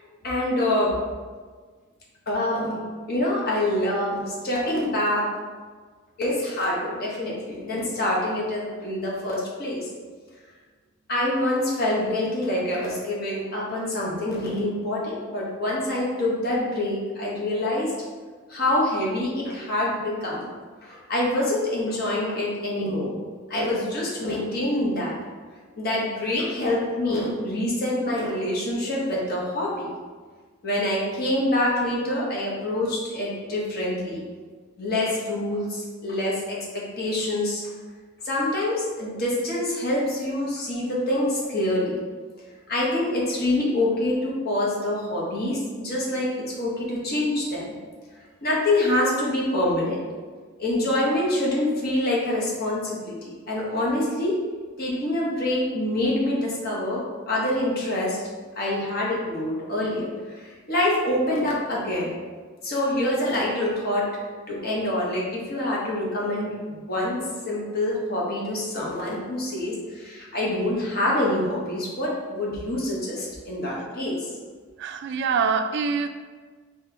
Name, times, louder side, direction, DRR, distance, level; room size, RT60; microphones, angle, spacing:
voice 1, 0.2-0.9 2.3-2.8 3.1-5.3 6.2-9.9 11.1-18.0 18.5-20.5 20.8-23.2 23.5-25.1 25.8-29.9 30.6-34.2 34.8-37.6 38.2-42.0 42.7-47.6 48.4-50.0 50.6-54.4 54.8-58.2 58.6-62.1 62.6-64.1 64.5-74.3, left 1 dB, 45° left, -5 dB, 1.0 m, -26 dB
voice 2, 74.8-76.1, right 5 dB, 55° right, 8 dB, 0.3 m, -24 dB
4.2 x 2.9 x 3.3 m, 1.5 s
head